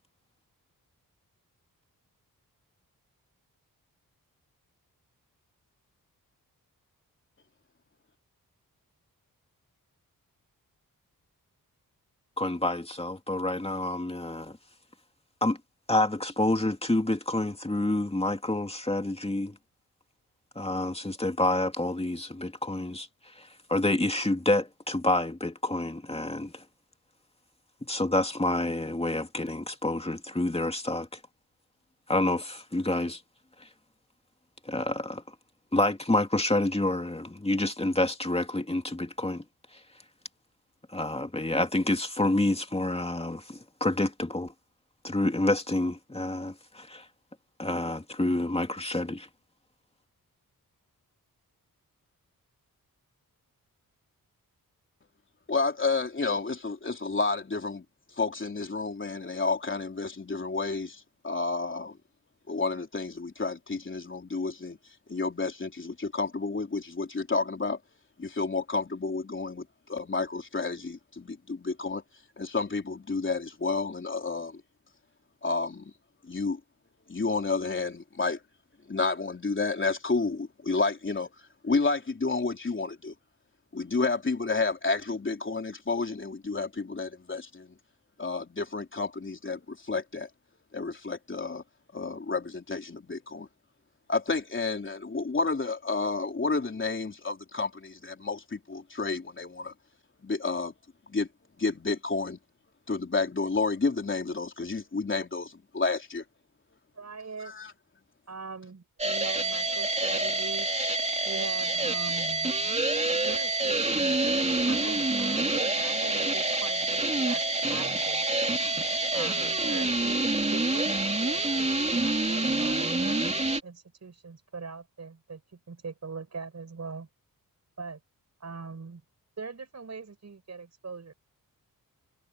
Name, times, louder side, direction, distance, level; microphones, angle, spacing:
voice 1, 12.4-14.6 15.4-15.6 15.9-19.6 20.6-23.1 23.4-26.6 27.8-31.2 32.1-33.2 33.6-33.7 34.6-35.2 35.7-39.4 40.9-44.5 45.0-47.1 47.6-49.3, left 1 dB, 15° left, 2.4 m, -28 dB
voice 2, 55.5-57.8 58.2-62.0 62.5-64.8 65.1-67.8 68.2-72.0 72.4-74.6 75.4-75.9 76.2-76.6 77.1-78.4 78.9-81.3 81.6-83.1 83.7-87.8 88.2-90.3 90.7-91.6 91.9-93.5 94.1-99.7 100.2-100.7 101.1-101.3 101.6-102.4 102.9-106.2 107.4-107.7, left 3 dB, 35° left, 3.6 m, -30 dB
voice 3, 106.9-107.6 108.3-110.7 111.2-112.6 113.2-114.1 114.7-117.4 117.7-118.3 119.1-127.1 127.8-128.0 128.4-129.0 129.4-131.1, right 4 dB, 50° right, 6.8 m, -41 dB
sound 1, 109.0-123.6, right 2 dB, 20° right, 3.1 m, -27 dB
wide cardioid pair, 90°, 35 cm